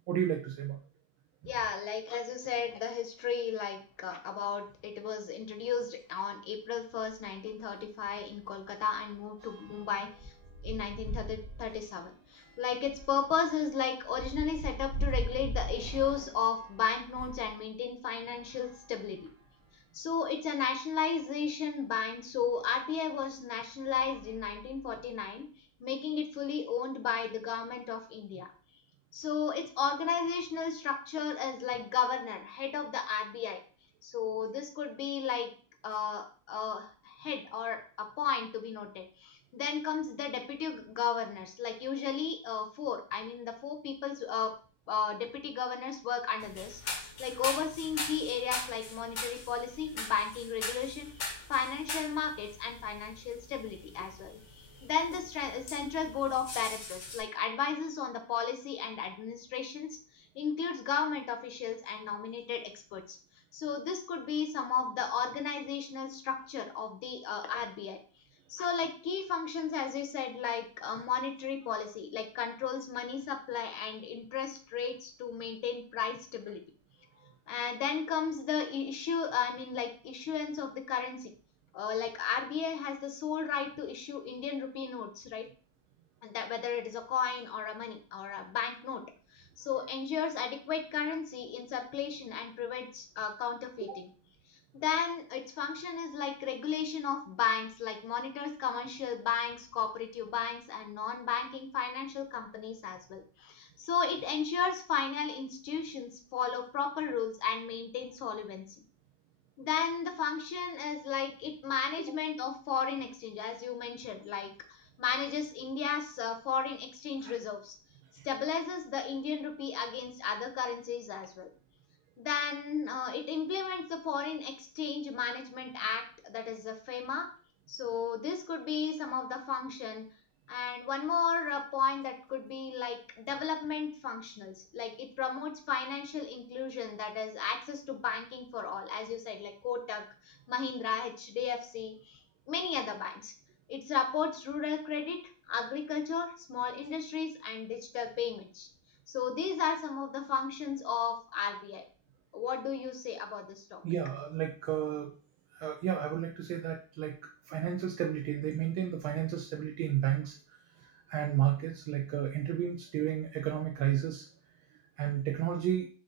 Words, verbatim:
What do you like to say about Yeah, like as you said, the history, like uh, about it was introduced on April first, nineteen thirty-five in Kolkata and moved to Mumbai in nineteen thirty-seven. Like its purpose is like originally set up to regulate the issues of banknotes and maintain financial stability. So it's a nationalization bank. So R B I was nationalized in nineteen forty-nine, making it fully owned by the government of India. So its organizational structure is like governor, head of the R B I. So this could be like uh, a head or a point to be noted. Then comes the deputy governors, like usually uh, four. I mean the four people's uh, uh, deputy governors work under this, like overseeing key areas like monetary policy, banking regulation, financial markets, and financial stability as well. Then the stre- central board of directors, like advises on the policy and administrations, includes government officials and nominated experts. So this could be some of the organizational structure of the uh, R B I. So like key functions, as you said, like uh, monetary policy, like controls money supply and interest rates to maintain price stability. And then comes the issue, I mean like issuance of the currency. Uh, like R B I has the sole right to issue Indian rupee notes, right? And that whether it is a coin or a money or a bank note. So ensures adequate currency in circulation and prevents uh, counterfeiting. Then its function is like regulation of banks, like monitors commercial banks, cooperative banks, and non-banking financial companies as well. So it ensures financial institutions follow proper rules and maintain solvency. Then the function is like it management of foreign exchange, as you mentioned, like manages India's uh, foreign exchange reserves, stabilizes the Indian rupee against other currencies as well. Then uh, it implements the Foreign Exchange Management Act, that is the FEMA. So this could be some of the function. And one more uh, point that could be like development functionals, like it promotes financial inclusion, that is access to banking for all, as you said, like Kotak, Mahindra, H D F C, many other banks. It supports rural credit, agriculture, small industries, and digital payments. So these are some of the functions of R B I. What do you say about this topic? Yeah, like uh, uh, yeah, I would like to say that like financial stability, they maintain the financial stability in banks and markets, like uh, intervenes during economic crisis and technology.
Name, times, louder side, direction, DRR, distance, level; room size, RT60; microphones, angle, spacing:
voice 1, 0.1-0.8 77.2-77.3 118.2-118.3 153.8-155.1 155.5-157.1 157.5-164.3 165.0-165.9, right 11 dB, 75° right, 1 dB, 1.4 m, -32 dB
voice 2, 1.4-10.3 10.6-19.2 19.9-25.5 25.8-28.5 29.1-33.6 34.0-35.5 35.8-44.5 44.9-51.1 51.5-63.2 63.5-68.0 68.5-76.6 77.5-81.3 81.7-85.4 86.2-89.0 89.3-94.1 94.7-108.6 109.6-117.8 118.2-121.5 122.2-127.3 127.7-130.0 130.5-142.2 142.5-143.3 143.7-145.2 145.5-148.7 149.1-151.8 152.3-153.8, left 7 dB, 75° left, 7 dB, 1.4 m, -34 dB
sound 1, 7.0-7.2 7.6-7.8 8.0-17.5 18.2-19.6 20.3-20.4 20.6-20.7 22.4-22.5 23.1-23.4 23.8-25.1, equal, 50° right, 1.2 m, -40 dB
sound 2, 46.4-57.2, left 3 dB, 60° left, 0.7 m, -42 dB
5.2 x 2.6 x 3.8 m, 0.38 s
omnidirectional pair, 2.4 m